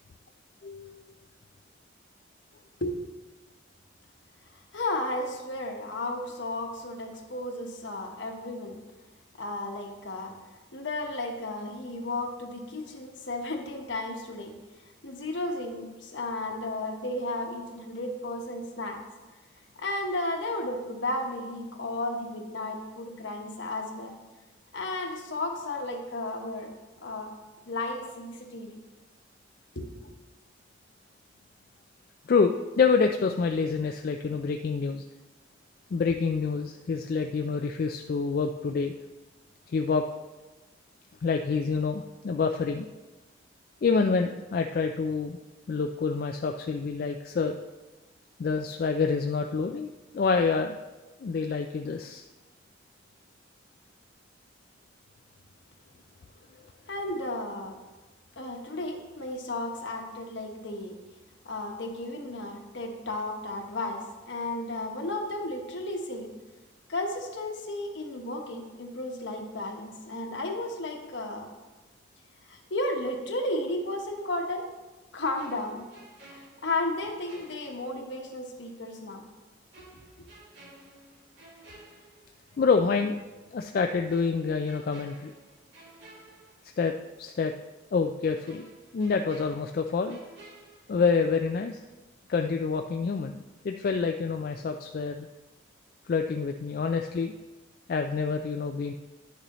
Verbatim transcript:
I swear, our socks would expose us, uh, everyone. Uh, like, uh, there, like, uh, he walked to the kitchen seventeen times today. Zero dreams, and uh, they have eaten one hundred percent snacks. And uh, they would probably leak all the midnight food crimes as well. And socks are like uh, our uh, live C C T V. True, they would expose my laziness like, you know, breaking news. Breaking news, he's like, you know, refused to work today. He walked like he's, you know, buffering. Even when I try to look cool, my socks will be like, sir, the swagger is not loading. Why are they like this? And uh, uh, today, my socks acted like they uh, they given uh, TED talk advice, and uh, one of them literally said, "Consistency in walking improves life balance." And I was like, uh, "You're literally eighty percent cotton. Calm down." And they think they motivational speakers now. Bro, mine started doing, uh, you know, commentary. Step, step. Oh, careful. That was almost a fall. Very, very nice. Continue walking human. It felt like, you know, my socks were flirting with me. Honestly, I've never, you know, been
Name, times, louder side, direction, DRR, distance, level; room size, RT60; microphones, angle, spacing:
voice 1, 0.6-1.0 32.3-35.0 35.9-38.9 39.7-40.1 41.2-42.9 43.8-45.4 45.7-47.6 48.4-50.8 51.2-52.2 82.6-83.2 83.5-85.3 86.8-86.9 87.2-87.5 87.9-88.7 88.9-90.2 90.9-91.8 92.3-95.3 96.1-97.3 97.9-98.9, left 5 dB, 50° left, 4 dB, 0.3 m, -27 dB
voice 2, 4.5-8.8 9.4-10.3 10.7-14.5 15.0-19.0 19.8-24.1 24.7-26.7 27.0-27.3 27.6-28.8 29.7-29.9 56.9-57.8 58.4-61.0 61.4-66.3 66.9-71.5 72.4-74.7 75.1-75.8 76.3-79.3, left 2 dB, 70° left, 2 dB, 1.2 m, -33 dB
sound 1, 75.4-78.3 78.6-78.8 79.7-82.7 83.0-83.2 84.1-87.1 87.4-87.5 88.4-91.5 91.7-92.0, right 2 dB, 65° right, 2.9 m, -53 dB
10.5 x 6.8 x 3.0 m, 1.2 s
head